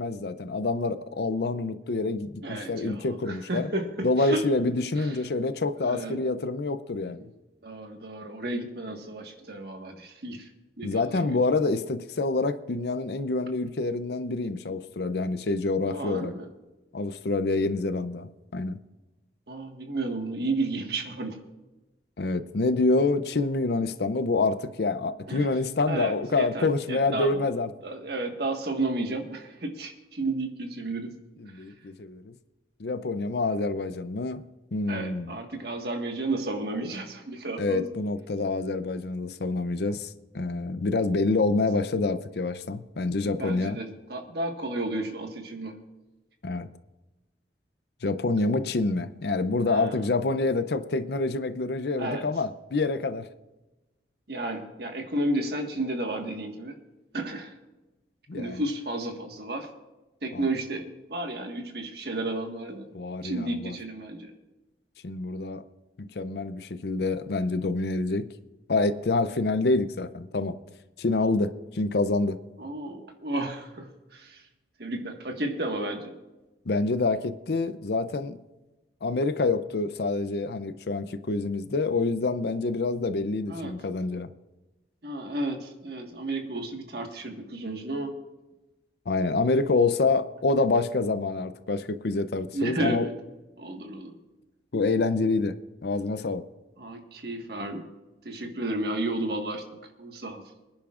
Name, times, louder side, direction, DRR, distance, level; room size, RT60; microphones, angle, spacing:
voice 1, 0.0-3.7 4.0-7.2 10.8-16.3 16.9-18.8 22.2-27.7 31.4-32.3 32.8-34.4 34.7-35.4 37.6-43.8 46.4-46.7 48.0-53.2 58.3-58.6 60.3-60.4 62.9-63.7 65.0-65.6 66.0-68.3 68.7-70.6 71.0-72.4 76.7-78.4 79.0-84.3 89.1-93.1 94.7-95.6 95.8-96.4, left 3 dB, 60° left, 12 dB, 0.6 m, -27 dB
voice 2, 2.4-4.5 5.0-5.2 5.8-6.2 7.2-7.3 7.6-10.5 10.8-11.3 15.8-16.5 19.5-21.4 25.3-25.6 25.9-27.4 27.8-31.1 34.9-37.9 41.3-41.4 43.2-45.7 49.7-50.0 52.0-52.3 54.3-56.8 57.1-57.5 58.3-59.7 60.2-62.9 63.2-64.3 72.6-74.4 74.8-76.1 83.5-83.8 85.0-88.1 92.5-93.2 93.6-94.2 96.8-97.9 98.2-100.4, right 2 dB, 60° right, 3 dB, 1.6 m, -32 dB
25.0 x 10.5 x 2.5 m, 1.1 s
head